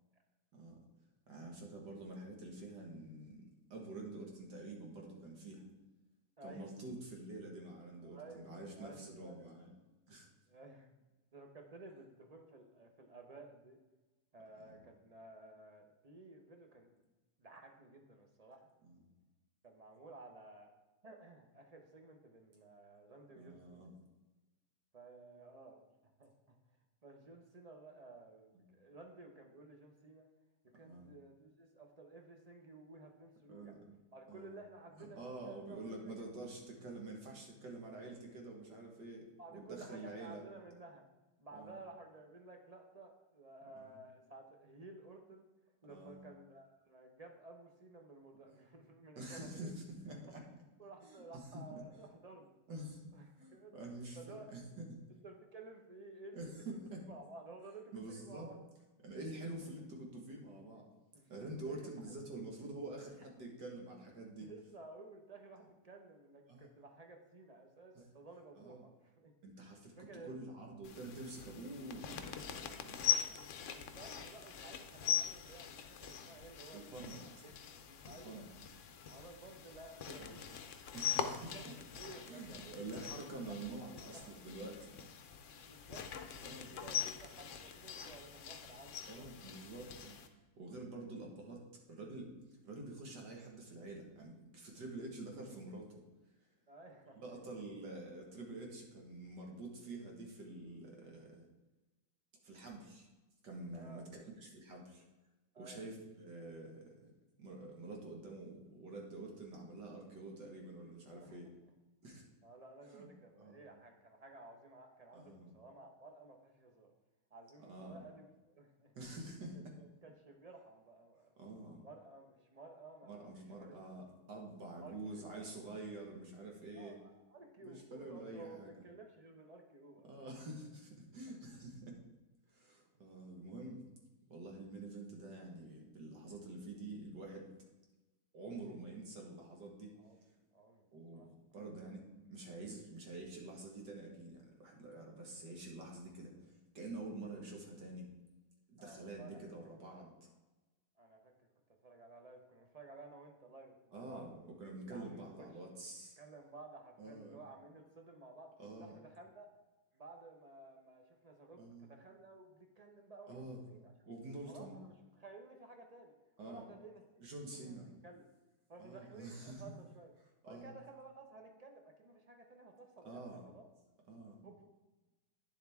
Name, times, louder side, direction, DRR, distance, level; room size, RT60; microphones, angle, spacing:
voice 1, 1.3-5.7 6.4-9.7 10.1-10.3 18.8-19.0 23.4-23.9 30.7-31.1 33.5-33.8 34.3-34.6 35.0-39.3 39.5-40.4 41.5-41.8 43.8-43.9 45.9-46.2 49.2-50.4 51.0-51.8 52.7-53.1 53.4-55.0 56.3-57.0 57.9-58.5 59.0-60.9 61.3-64.5 66.5-66.7 68.6-68.8 69.4-73.2 76.3-76.4 76.7-77.2 78.1-78.5 80.2-80.5 80.9-81.7 82.3-84.9 86.4-86.7 89.1-90.2 90.6-92.3 92.6-96.0 97.2-101.5 102.4-103.1 103.4-105.0 105.6-107.0 107.4-111.5 112.0-112.2 112.9-113.1 113.4-113.7 115.1-115.6 117.6-118.0 119.0-119.7 121.4-121.8 123.1-127.0 127.6-128.7 130.0-132.0 132.5-133.8 134.3-137.5 138.3-139.9 140.9-146.4 146.7-148.1 148.7-150.1 153.9-154.3 154.6-156.2 157.0-157.4 158.6-159.0 161.6-161.9 163.3-163.6 164.1-164.7 166.4-166.7 167.2-167.9 168.8-169.8 170.4-170.7 173.0-173.4 174.1-174.4, right 2 dB, 70° right, 0 dB, 2.1 m, -48 dB
voice 2, 6.4-6.7 8.0-9.4 10.5-10.9 11.3-13.8 14.3-17.1 17.4-18.7 19.6-20.8 21.0-23.9 24.9-25.8 26.2-26.6 27.0-30.3 30.7-33.8 34.1-36.1 39.4-41.1 41.4-45.5 45.8-49.7 50.1-50.4 50.8-52.6 53.1-53.9 54.1-54.5 55.2-56.5 57.1-58.6 59.6-59.7 61.1-61.7 64.4-69.3 70.0-70.4 73.2-73.5 73.7-78.5 79.1-80.5 81.5-83.1 83.5-84.3 85.6-86.1 86.4-89.3 96.7-97.4 103.7-104.1 105.5-105.9 111.1-111.4 112.4-116.9 117.3-118.9 119.8-121.3 121.8-123.8 124.8-125.4 126.7-130.5 140.0-140.3 140.5-141.3 148.8-149.4 149.6-149.7 151.0-151.5 151.8-154.5 154.9-155.5 156.2-159.5 159.9-163.9 164.5-166.1 166.4-167.0 167.6-167.8 168.0-168.3 168.7-170.1 170.4-173.7 174.4-174.6, right 3 dB, 40° right, 3 dB, 0.5 m, -55 dB
sound 1, 70.8-90.3, left 8 dB, 60° left, 0.8 m, -42 dB
9.3 x 7.4 x 3.5 m, 1.1 s
omnidirectional pair, 1.9 m